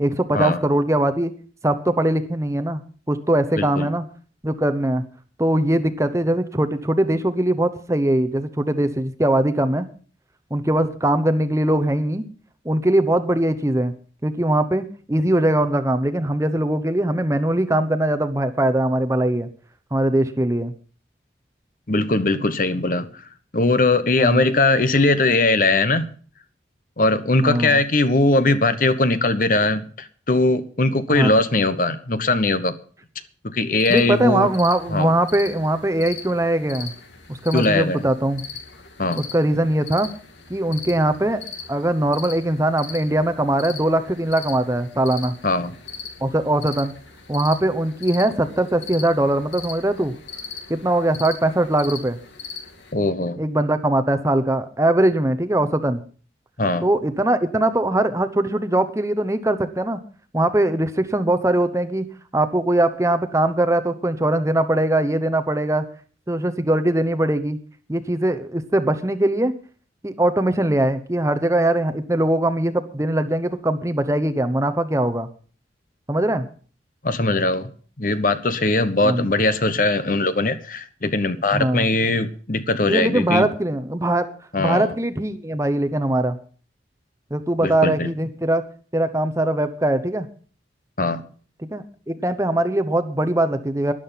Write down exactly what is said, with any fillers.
एक सौ पचास हाँ करोड़ की आबादी, सब तो पढ़े लिखे नहीं है ना, कुछ तो ऐसे काम है बिल्कुल। ना जो करने हैं। तो ये दिक्कत है, जैसे छोटे छोटे देशों के लिए बहुत सही है ये, जैसे छोटे देश है जिसकी आबादी कम है, उनके पास काम करने के लिए लोग हैं ही नहीं, उनके लिए बहुत बढ़िया ये चीज़ है, क्योंकि वहाँ पे इजी हो जाएगा उनका काम। लेकिन हम जैसे लोगों के लिए, हमें मैनुअली काम करना ज़्यादा फा- फायदा है, हमारी भलाई है, हमारे देश के लिए। बिल्कुल बिल्कुल सही बोला। और ये हाँ अमेरिका इसलिए तो एआई लाया है ना। और उनका क्या है हाँ कि वो अभी भारतीयों को निकल भी रहा है, तो उनको कोई हाँ। लॉस नहीं होगा, नुकसान नहीं होगा, क्योंकि देख, एआई पता है वो। वहाँ वहाँ हाँ। वहाँ पे वहाँ पे एआई क्यों लाया गया है, उसका क्यों मैं तुझे लाया गया? बताता हूँ। हाँ उसका रीज़न ये था कि उनके यहाँ पे, अगर नॉर्मल एक इंसान अपने इंडिया में कमा रहा है, दो लाख से तीन लाख कमाता है सालाना, हाँ औसत औसतन। वहाँ पे उनकी है सत्तर से अस्सी हज़ार डॉलर, मतलब समझ रहा है तू, कितना हो गया, साठ पैंसठ लाख रुपए ओहो। एक बंदा कमाता है साल का, एवरेज में, ठीक है, औसतन। तो हाँ इतना इतना तो हर हर छोटी छोटी जॉब के लिए तो नहीं कर सकते ना। वहाँ पे रिस्ट्रिक्शंस बहुत सारे होते हैं कि आपको, कोई आपके यहाँ पे काम कर रहा है तो उसको इंश्योरेंस देना पड़ेगा, ये देना पड़ेगा, सोशल सिक्योरिटी देनी पड़ेगी। ये चीज़ें, इससे बचने के लिए कि ऑटोमेशन ले आए कि हर जगह यार इतने लोगों को हम ये सब देने लग जाएंगे तो कंपनी बचाएगी क्या, मुनाफा क्या होगा, समझ रहे हैं। और समझ रहा हूँ, ये बात तो सही है, बहुत हाँ बढ़िया सोचा है उन लोगों ने। लेकिन भारत में हाँ। ये दिक्कत हो ये जाएगी लेकिन कि। भारत के लिए, भारत भारत के हाँ लिए ठीक नहीं है भाई, लेकिन हमारा, जैसे तू बता बिल्कुल रहा है कि बिल्कुल। देख, तेरा तेरा काम सारा वेब का है, ठीक है, हाँ ठीक है। एक टाइम पे हमारे लिए बहुत बड़ी बात लगती थी,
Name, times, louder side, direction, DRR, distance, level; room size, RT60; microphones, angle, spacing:
voice 1, 0.0-1.3 1.6-2.8 3.1-4.0 4.4-5.0 5.4-9.9 10.5-12.2 12.6-13.9 14.2-19.5 19.9-20.7 24.2-24.4 27.4-27.8 31.1-31.3 33.9-36.9 37.3-38.4 39.2-40.1 40.5-41.4 41.7-45.4 46.2-46.9 47.3-50.1 50.7-52.2 53.4-56.0 56.8-60.0 60.3-65.8 66.3-67.6 67.9-69.5 70.0-75.3 76.1-76.5 79.0-79.3 81.5-81.9 82.9-84.3 84.6-86.4 87.3-88.6 88.9-90.3 91.7-93.9, right 1 dB, 15° right, 10 dB, 0.8 m, -21 dB
voice 2, 3.6-3.9 21.9-23.1 23.5-26.1 27.0-32.7 33.4-34.5 34.9-35.1 37.5-38.0 39.0-39.2 45.4-45.7 52.9-53.4 56.6-56.8 77.0-77.7 78.0-83.5 84.5-84.9 87.6-88.1 91.0-91.2, left 2 dB, 45° left, 12 dB, 1.1 m, -20 dB
sound 1, 33.7-52.9, left 6 dB, 85° left, 2.6 m, -39 dB
12.5 x 11.5 x 5.8 m, 0.42 s
head